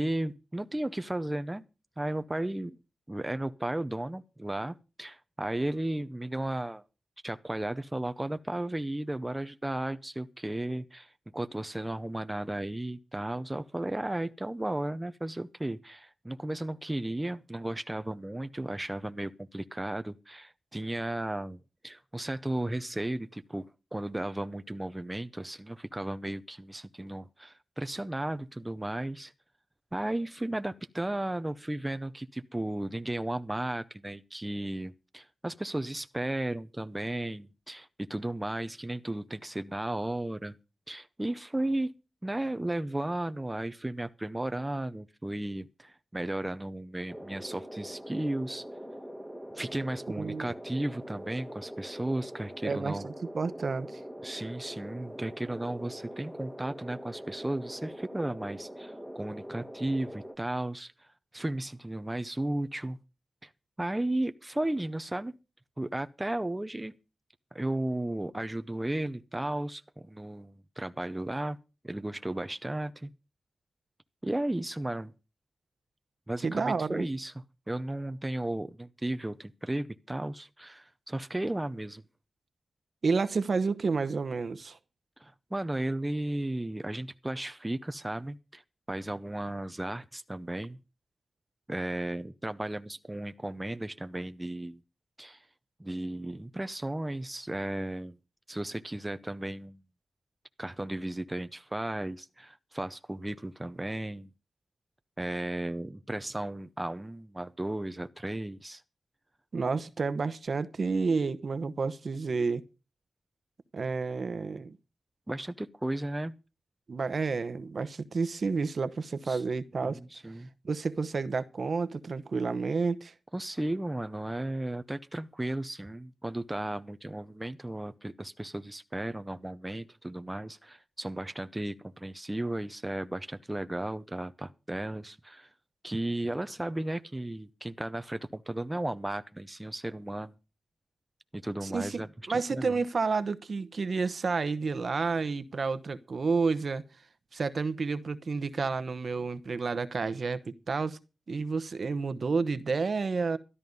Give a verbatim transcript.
E não tinha o que fazer, né? Aí meu pai, é meu pai o dono lá. Aí ele me deu uma chacoalhada e falou: acorda pra vida, bora ajudar, não sei o quê. Enquanto você não arruma nada aí e tal. Só eu falei: ah, então bora, né? Fazer o quê? No começo eu não queria, não gostava muito, achava meio complicado. Tinha um certo receio de, tipo, quando dava muito movimento, assim, eu ficava meio que me sentindo pressionado e tudo mais. Aí fui me adaptando, fui vendo que, tipo, ninguém é uma máquina e que as pessoas esperam também e tudo mais, que nem tudo tem que ser na hora. E fui, né, levando, aí fui me aprimorando, fui melhorando me- minhas soft skills, fiquei mais comunicativo também com as pessoas, quer queira É ou não. bastante importante. Sim, sim, quer queira ou não, você tem contato, né, com as pessoas, você fica mais comunicativo e tal. Fui me sentindo mais útil. Aí foi indo, sabe? Até hoje eu ajudo ele e tal, no trabalho lá. Ele gostou bastante. E é isso, mano. Que da Basicamente foi hora. isso. Eu não tenho, não tive outro emprego e tal. Só fiquei lá mesmo. E lá você faz o que, mais ou menos? Mano, ele, a gente plastifica, sabe? Faz algumas artes também. É, trabalhamos com encomendas também de, de impressões. É, se você quiser também um cartão de visita, a gente faz. Faz currículo também. É, impressão A um, A dois, A três. Nossa, então é bastante, como é que eu posso dizer? É, Bastante coisa, né? ba- é bastante serviço lá para você fazer e tal. Sim, sim. Você consegue dar conta tranquilamente? Consigo, mano. É até que tranquilo, sim. Quando tá muito em movimento, a pe- as pessoas esperam normalmente e tudo mais. São bastante compreensivas, isso é bastante legal da parte delas. Que elas sabem, né, que quem tá na frente do computador não é uma máquina, e sim um ser humano e tudo Sim, mais. É sim. Mas bastante você tem legal. me falado que queria sair de lá e ir para outra coisa. Você até me pediu para eu te indicar lá no meu emprego lá da Cagep e tal. E você mudou de ideia?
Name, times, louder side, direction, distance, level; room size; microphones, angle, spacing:
voice 1, 0.0-1.7 2.0-2.8 3.1-6.8 7.2-23.7 23.9-29.3 29.9-40.5 40.9-41.9 42.2-48.6 49.5-53.1 54.2-63.0 63.4-63.5 63.8-65.3 65.8-66.9 67.5-71.6 71.8-73.1 74.2-75.1 76.3-77.3 77.7-82.0 85.2-88.6 88.9-90.8 91.7-94.8 95.2-95.4 95.8-98.2 98.5-99.8 100.6-104.3 105.2-108.8 115.3-116.4 119.3-119.4 119.8-120.5 123.3-135.5 135.8-140.3 141.3-142.8, right 1 dB, 15° right, 0.6 m, -34 dB
sound 1, 47.1-60.4, equal, ahead, 1.6 m, -43 dB
voice 2, 50.2-50.5 52.6-54.0 76.4-77.0 83.0-84.8 109.5-112.6 113.7-114.8 116.9-120.0 120.6-123.1 141.6-142.0 142.3-146.8 147.3-151.0 151.3-153.4, right 4 dB, 60° right, 1.0 m, -30 dB
13.0 x 11.0 x 5.3 m
wide cardioid pair, 80°, 0 cm